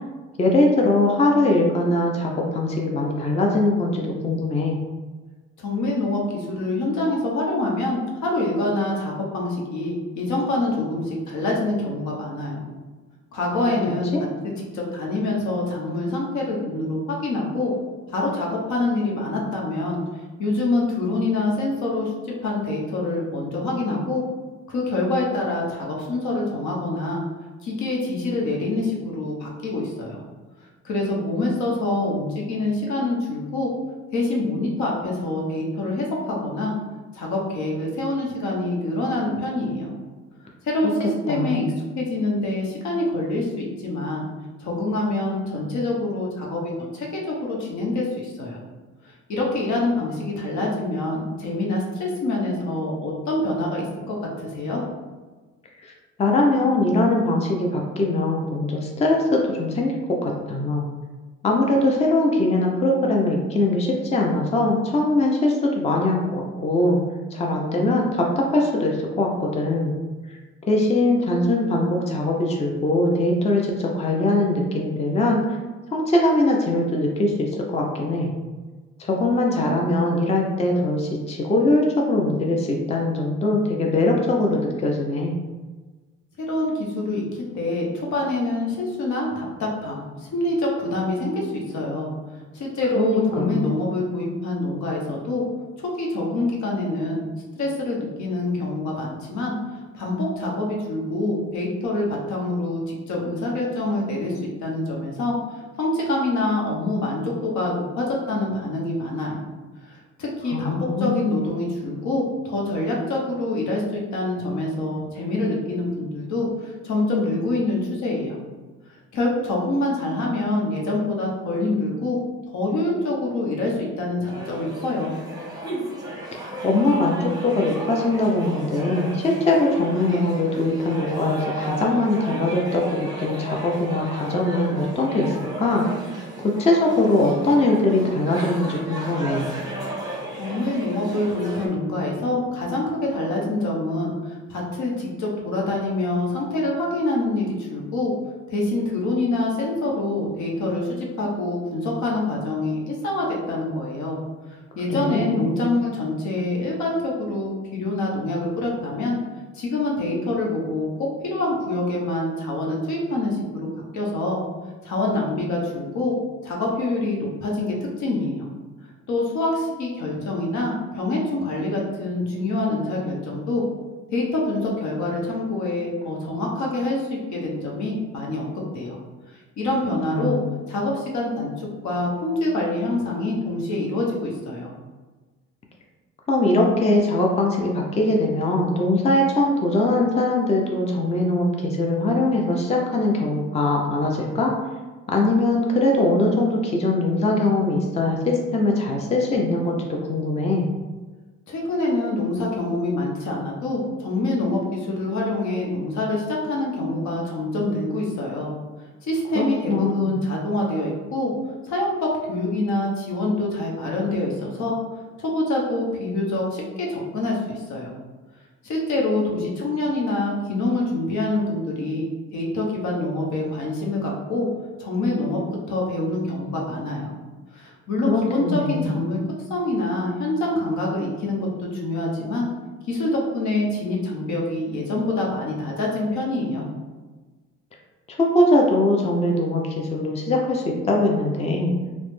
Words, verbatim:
예를 들어 하루 일과나 작업 방식이 많이 달라지는 건지도 궁금해. 정밀 농업 기술을 현장에서 활용하면 하루 일과나 작업 방식이 예전과는 조금씩 달라지는 경우가 많아요. 아, 과거에는 그렇지? 밭을 직접 다니면서 작물 상태를 눈으로 확인하고 바로 작업하는 일이 많았다면, 요즘은 드론이나 센서로 수집한 데이터를 먼저 확인하고 그 결과에 따라 작업 순서를 정하거나 기계에 지시를 내리는 식으로 바뀌고 있어요. 그래서 몸을 써서 움직이는 시간은 줄고, 대신 모니터 앞에서 데이터를 해석하거나 작업 계획을 세우는 시간이 늘어나는 편이에요. 새로운 시스템에 그렇겠다. 익숙해지는데 시간이 걸릴 수 있지만, 적응하면 전체적으로 작업이 더 체계적으로 진행될 수 있어요. 이렇게 일하는 방식이 달라지면 재미나 스트레스 면에서 어떤 변화가 있을 것 같으세요? 나라면 일하는 방식이 바뀌면 먼저 스트레스도 좀 생길 것 같아. 아무래도 새로운 기계나 프로그램을 익히는 게 쉽지 않아서 처음엔 실수도 많이 할 것 같고, 잘 안 되면 답답할 수도 있을 것 같거든. 대신 단순 반복 작업이 줄고 데이터를 직접 관리하는 느낌이 들면 성취감이나 재미도 느낄 수 있을 것 같긴 해. 적응만 잘하면 일할 때 덜 지치고 효율적으로 움직일 수 있다는 점도 되게 매력적으로 느껴지네. 새로운 기술을 익힐 때 초반에는 실수나 답답함, 심리적 부담이 생길 수 있어요. 실제로 정밀 그러니까. 농업을 도입한 농가에서도 초기 적응 기간에는 스트레스를 느끼는 경우가 많지만, 반복 작업이 줄고 데이터를 바탕으로 직접 의사결정을 내릴 수 있다는 점에서 성취감이나 업무 만족도가 높아졌다는 반응이 많아요. 특히 아. 반복적인 노동이 줄고 더 전략적으로 일할 수 있다는 점에서 재미를 느끼는 분들도 점점 늘고 있는 추세예요. 결국 적응만 잘하면 예전보다 덜 힘들고 더 효율적으로 일할 수 있다는 장점이 커요. 업무 만족도가 높아진다고 했는데 실제로 정밀 농업을 도입한 농가에서 가장 많이 달라졌다고 느낀 작업이나 과정은 어떤 게 있을까? 구체적으로 어떤 일들이 달라졌는지 궁금해. 정밀 농업을 도입한 농가에서 가장 크게 달라진 점은, 밭을 직접 돌아다니며 상태를 확인하는 일이 줄고 대신 드론이나 센서로 데이터를 수집하고 분석하는 과정이 일상화됐다는 거예요. 예전엔 그래. 농작물 전체에 일괄적으로 비료나 농약을 뿌렸다면, 지금은 데이터를 보고 꼭 필요한 구역에만 자원을 투입하는 식으로 바뀌어서 자원 낭비가 줄고 작업 효율이 높아진 게 특징이에요. 또 수확 시기 결정이나 병해충 관리 같은 중요한 의사결정도 데이터 분석 결과를 참고해 더 정확하게 할 수 있게 된 점이 많이 언급돼요. 이런 변화로 아. 작업 시간 단축과 품질 관리 향상이 동시에 이루어지고 있어요. 그럼 이렇게 작업 방식이 바뀌게 되면 농사에 처음 도전하는 사람들도 정밀 농업 기술을 활용해서 시작하는 경우가 많아질까? 아니면 그래도 어느 정도 기존 농사 경험이 있어야 시스템을 잘 쓸 수 있는 건지도 궁금해. 최근에는 농사 경험이 많지 않아도 정밀 농업 기술을 활용해 농사를 시작하는 경우가 점점 늘고 있어요. 시스템이 그렇구나. 대부분 자동화되어 있고 사용법 교육이나 지원도 잘 마련되어 있어서 초보자도 비교적 쉽게 접근할 수 있어요. 실제로 도시 청년이나 귀농을 준비하는 분들이 데이터 기반 농업에 관심을 갖고 정밀 농업부터 배우는 경우가 많아요. 물론 기본적인 그렇겠네. 작물 특성이나 현장 감각을 익히는 것도 중요하지만, 기술 덕분에 진입 장벽이 예전보다 많이 낮아진 편이에요. 초보자도 정밀 농업 기술로 시작할 수 있다고 했는데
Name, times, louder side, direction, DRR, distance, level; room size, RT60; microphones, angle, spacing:
voice 1, 0.4-4.8 14.1-14.2 41.3-41.7 55.8-55.9 56.2-60.9 61.4-67.0 67.3-70.0 70.3-70.4 70.7-75.6 75.9-78.3 79.0-85.4 92.9-93.8 110.5-111.3 126.3-135.9 136.4-139.5 154.9-155.5 180.1-180.6 186.3-194.5 195.1-200.7 209.3-210.2 228.1-228.9 238.2-241.8, left 2 dB, 20° left, 0 dB, 0.4 m, -21 dB
voice 2, 5.6-12.6 13.3-14.1 14.4-17.7 18.1-20.0 20.4-22.1 22.4-24.2 24.7-27.2 27.6-30.2 30.8-33.7 34.1-36.7 37.1-39.9 40.6-44.3 44.6-48.6 49.3-54.8 86.4-92.1 92.5-95.4 95.8-97.3 97.6-99.5 99.9-104.3 104.6-105.4 105.8-109.4 109.8-118.4 119.1-122.2 122.5-125.1 140.4-148.1 148.5-154.2 154.5-159.2 159.5-163.7 163.9-164.4 164.8-166.1 166.4-168.5 169.1-173.6 174.1-179.0 179.6-180.4 180.7-184.7 201.5-208.5 209.0-211.3 211.6-214.8 215.2-217.9 218.6-224.5 224.8-225.4 225.7-227.1 227.5-229.2 229.5-232.5 232.9-236.7, left 2 dB, 70° left, -2 dB, 0.8 m, -25 dB
sound 1, 124.3-141.7, right 1 dB, 15° right, 0.7 m, -34 dB
3.0 x 2.0 x 3.0 m, 1.3 s
cardioid pair, 90°, 30 cm